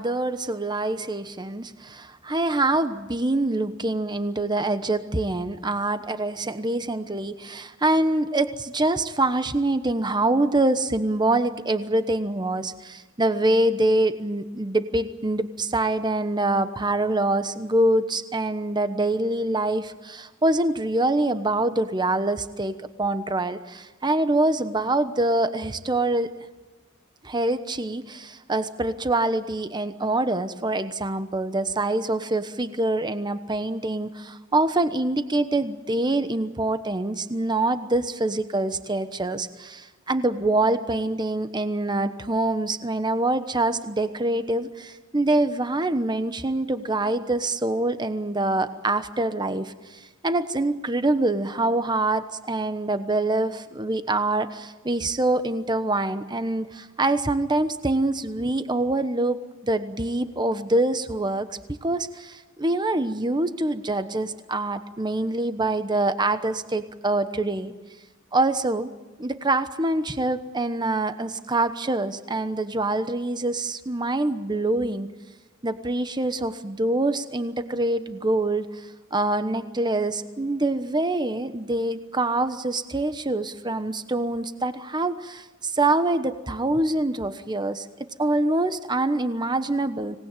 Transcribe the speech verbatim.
other civilizations, I have been looking into the Egyptian art rec- recently, and it's just fascinating how the symbolic everything was. The way they depict dipside and uh, parallels, goods, and uh, daily life wasn't really about the realistic portrayal, and it was about the historical hierarchy, uh, spirituality, and orders. For example, the size of a figure in a painting often indicated their importance, not this physical statures. And the wall painting in uh, tombs, whenever just decorative, they were mentioned to guide the soul in the afterlife. And it's incredible how hearts and the belief we are we so intertwined. And I sometimes think we overlook the deep of these works because we are used to judge art mainly by the artistic uh, today. Also, the craftsmanship in uh, sculptures and the jewelries is mind blowing. The precious of those integrate gold uh, necklace, the way they carve the statues from stones that have survived the thousands of years, it's almost unimaginable.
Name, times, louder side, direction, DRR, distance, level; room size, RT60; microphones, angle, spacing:
voice 1, 0.0-26.3 27.2-67.7 68.3-68.9 69.2-75.1 75.6-87.9 88.2-90.2, right 2 dB, 20° right, 10 dB, 1.1 m, -25 dB
25.5 x 19.5 x 9.2 m, 1.3 s
head